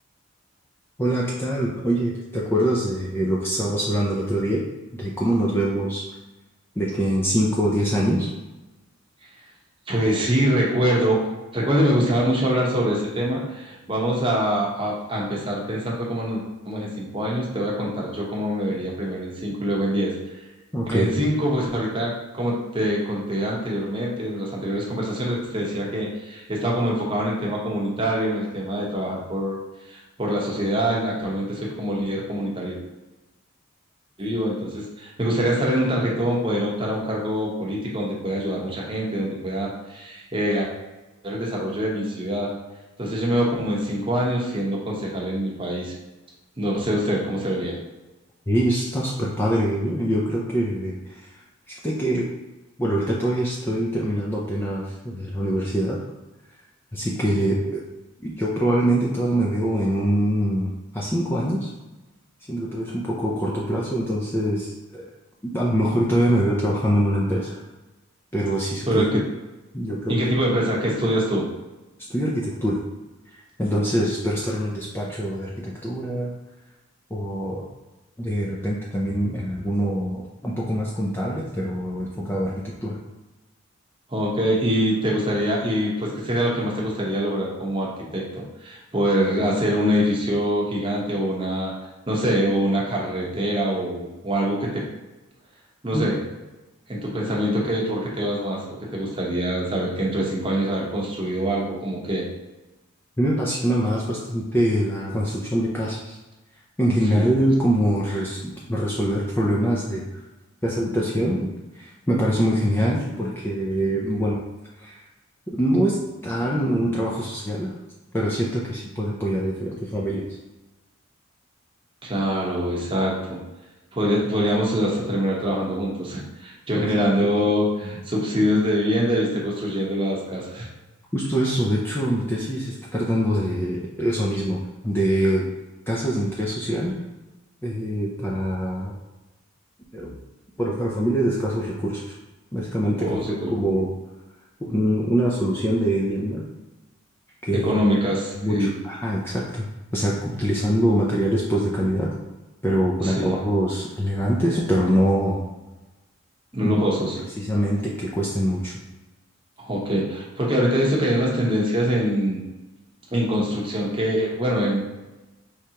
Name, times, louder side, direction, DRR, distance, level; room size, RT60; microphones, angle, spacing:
voice 1, 1.0-4.6 4.9-6.0 6.8-8.3 20.7-21.3 48.5-51.3 51.7-52.3 52.8-56.0 56.9-57.8 58.2-61.7 62.5-65.1 65.4-67.6 68.3-69.1 69.7-70.2 72.1-72.8 73.3-76.3 77.1-77.6 78.2-83.0 95.9-96.1 103.2-106.2 106.8-110.1 110.6-111.5 111.8-114.4 114.8-115.0 115.5-116.0 116.2-117.7 118.1-120.2 126.7-126.9 127.2-127.3 127.8-128.0 131.1-135.4 135.9-136.9 137.6-138.9 139.9-140.2 140.6-142.1 142.5-143.9 144.6-146.4 147.4-147.7 148.4-149.7 149.9-152.2 152.6-155.4 156.6-156.7 157.4-158.7, equal, 10° left, -5 dB, 0.4 m, -24 dB
voice 2, 9.9-11.3 11.5-20.1 20.9-29.6 29.9-32.8 34.2-40.7 41.2-42.5 43.0-45.9 46.6-47.8 57.3-57.5 68.9-69.2 70.1-71.5 84.1-88.2 88.6-91.7 92.1-94.8 95.8-96.2 96.9-98.6 98.9-102.2 107.1-107.3 122.0-123.4 123.9-130.7 143.0-143.8 147.5-148.7 153.0-153.3 156.5-157.2 159.6-162.4 163.1-164.8, equal, 25° right, -3 dB, 0.9 m, -24 dB
4.9 x 3.3 x 2.8 m, 1.1 s
head